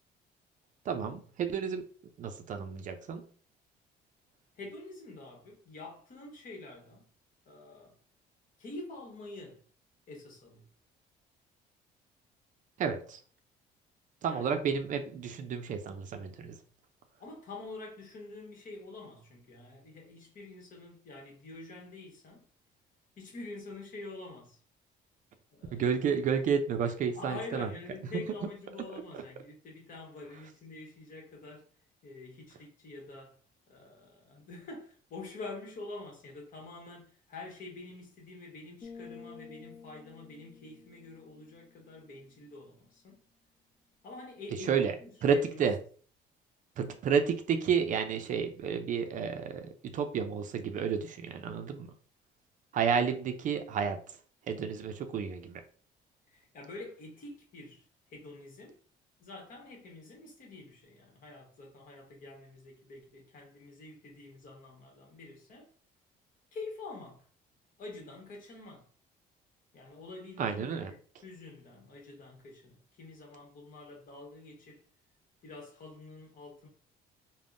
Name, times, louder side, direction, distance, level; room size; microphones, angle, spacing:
voice 1, 0.9-1.8 2.2-3.2 12.8-13.2 14.2-16.6 25.7-27.7 28.1-28.2 29.1-29.2 44.6-44.9 45.2-45.8 46.8-51.9 52.7-54.2 54.5-55.6 70.4-70.9, right 6 dB, 50° right, 0.4 m, -31 dB
voice 2, 4.6-7.1 7.5-8.0 8.6-9.6 10.1-10.7 14.3-14.6 17.2-22.4 23.2-24.6 25.5-25.9 27.1-31.7 32.0-33.4 33.7-43.2 44.0-44.7 45.0-45.7 56.3-58.8 59.2-65.7 66.5-67.2 67.8-68.9 69.7-74.8 75.4-76.7, left 3 dB, 55° left, 1.1 m, -47 dB
sound 1, 38.8-42.5, left 5 dB, 30° left, 0.6 m, -51 dB
3.4 x 2.1 x 2.5 m
cardioid pair, 110°, 17 cm